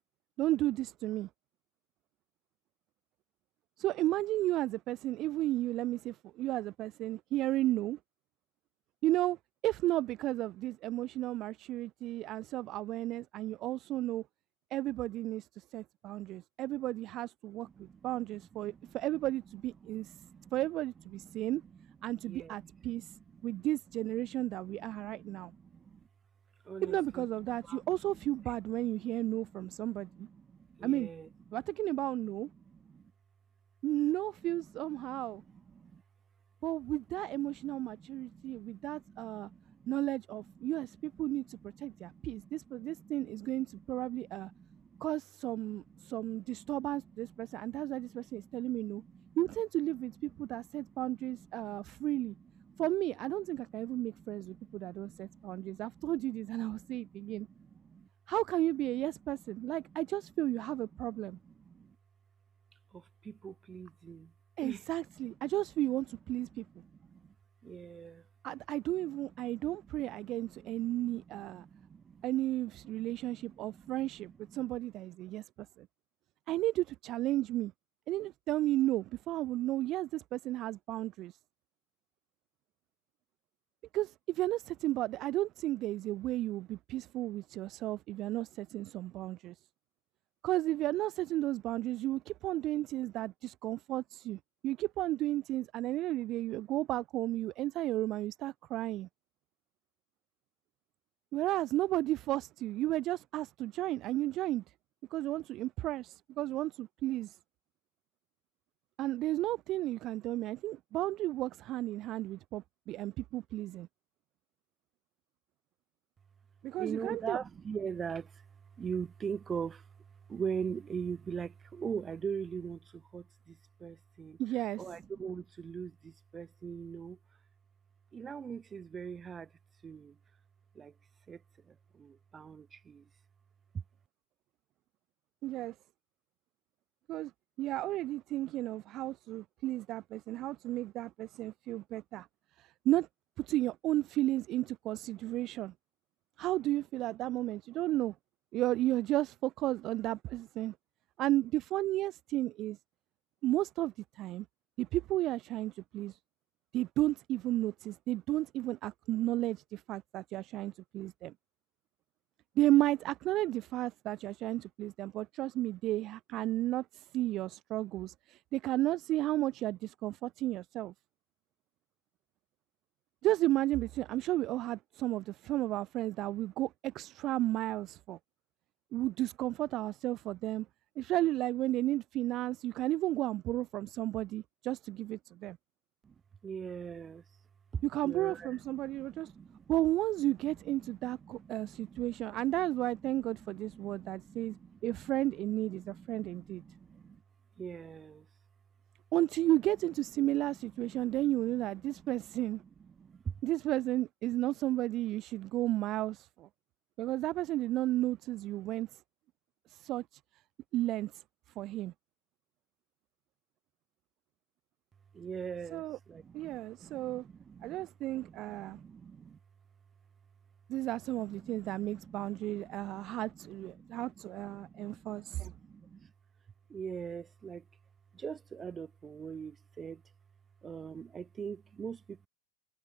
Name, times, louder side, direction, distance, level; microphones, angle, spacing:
voice 1, 0.4-1.3 3.8-8.0 9.0-9.4 9.6-14.2 14.7-20.2 20.5-21.6 22.0-23.1 23.4-25.5 26.8-30.3 30.8-31.1 31.5-32.5 33.8-35.4 36.6-39.5 39.9-44.5 45.0-49.0 49.4-52.3 52.8-57.5 58.3-61.4 64.6-66.6 68.4-71.6 72.2-75.4 75.8-75.9 76.5-77.7 78.1-81.3 83.9-89.5 90.4-99.1 101.3-104.6 105.1-107.4 109.0-113.9 116.6-117.4 124.4-124.8 135.4-135.7 137.1-137.3 137.6-142.3 142.6-143.1 143.4-145.7 146.4-148.1 148.5-150.7 151.2-152.8 153.4-154.4 154.8-156.2 156.7-161.3 162.6-170.9 173.2-178.2 178.9-180.7 181.0-185.6 187.8-189.3 189.7-194.6 194.8-196.6 199.1-202.6 203.4-206.5 207.0-209.0 209.7-210.0 210.7-211.2 211.6-211.9 215.7-216.0 216.3-217.2 217.6-218.8 220.7-225.5, right 15 dB, 40° right, 1.1 m, -33 dB
voice 2, 17.7-18.9 19.8-20.5 21.2-21.7 22.0-23.6 24.2-26.1 26.6-27.9 28.4-28.5 28.8-29.1 29.6-31.6 32.6-33.1 34.9-36.0 37.4-40.0 40.6-40.9 41.4-43.8 44.3-45.1 45.9-46.9 47.2-49.4 50.4-50.9 51.3-52.1 52.4-52.8 53.5-56.1 56.7-58.1 59.9-60.0 60.9-61.9 62.9-64.3 64.6-64.8 66.5-67.3 67.6-68.2 69.4-69.7 70.0-72.2 73.1-74.7 116.8-118.4 118.8-119.9 120.3-124.4 124.8-127.2 128.1-129.5 129.8-130.1 130.7-130.9 131.3-131.4 131.7-133.1 186.0-186.1 186.4-187.2 187.7-189.6 190.8-192.0 192.3-192.4 193.4-195.1 195.8-197.2 197.6-198.3 200.9-201.1 202.0-202.1 203.0-203.3 215.1-219.4 221.2-224.0 224.4-226.1 226.7-227.6 228.1-230.0 230.6-232.3, right 7 dB, 20° right, 3.2 m, -44 dB
supercardioid pair, 125°, 0 cm